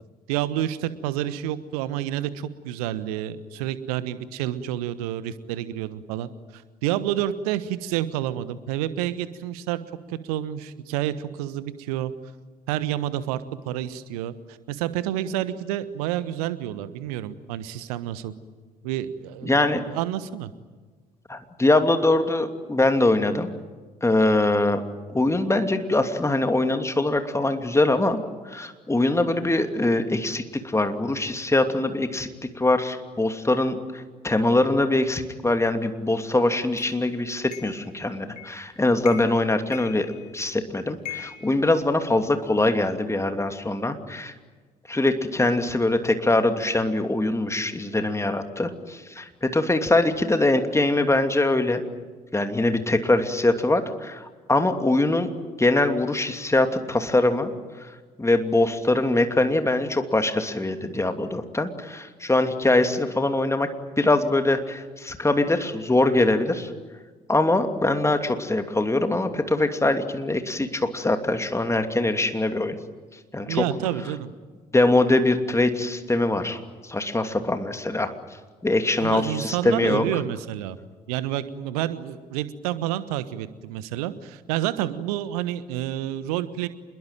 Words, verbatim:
Diablo üçte pazar işi yoktu ama yine de çok güzeldi. Sürekli hani bir challenge oluyordu, riftlere giriyordum falan. Diablo dörtte hiç zevk alamadım. PvP'ye getirmişler, çok kötü olmuş. Hikaye çok hızlı bitiyor. Her yamada farklı para istiyor. Mesela Path of Exile ikide baya güzel diyorlar. Bilmiyorum hani sistem nasıl. Bir Yani anlasana. Diablo dördü ben de oynadım. Ee, oyun bence aslında hani oynanış olarak falan güzel ama oyunda böyle bir e, eksiklik var. Vuruş hissiyatında bir eksiklik var. Bossların temalarında bir eksiklik var. Yani bir boss savaşının içinde gibi hissetmiyorsun kendini. En azından ben oynarken öyle hissetmedim. Oyun biraz bana fazla kolay geldi bir yerden sonra. Sürekli kendisi böyle tekrara düşen bir oyunmuş izlenimi yarattı. Path of Exile ikide de endgame'i bence öyle. Yani yine bir tekrar hissiyatı var. Ama oyunun genel vuruş hissiyatı, tasarımı ve bossların mekaniği bence çok başka seviyede Diablo dörtten. Şu an hikayesini falan oynamak biraz böyle sıkabilir, zor gelebilir. Ama ben daha çok zevk alıyorum ama Path of Exile ikinin eksiği çok zaten şu an erken erişimde bir oyun. Yani çok Ya tabii canım. demode bir trade sistemi var. Saçma sapan mesela. Bir action Ya house insanlar sistemi yok. övüyor mesela. Yani bak ben Reddit'ten falan takip ettim mesela. Ya zaten bu hani e, role play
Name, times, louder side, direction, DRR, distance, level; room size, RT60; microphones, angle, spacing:
voice 1, 0.3-9.8 10.1-12.1 12.7-18.3 18.8-20.5 73.5-74.3 79.0-80.8 81.1-86.7, right 12 dB, 70° right, 15 dB, 1.3 m, -29 dB
voice 2, 19.4-19.8 21.3-23.5 24.0-24.8 25.1-28.2 28.4-32.3 32.5-44.3 44.9-51.8 52.3-55.3 55.6-57.5 57.8-57.9 58.2-63.7 64.0-66.7 67.3-72.8 73.3-73.6 74.7-78.1 78.6-80.0, left 2 dB, 15° left, 7 dB, 2.7 m, -23 dB
sound 1, 36.8-36.9 37.5-37.8 38.4-38.7 39.0-39.4 39.7-40.5 41.0-42.3, left 11 dB, 75° left, 2.5 m, -40 dB
27.5 x 22.0 x 9.2 m, 1.4 s
figure-of-eight pair, 45°, 20 cm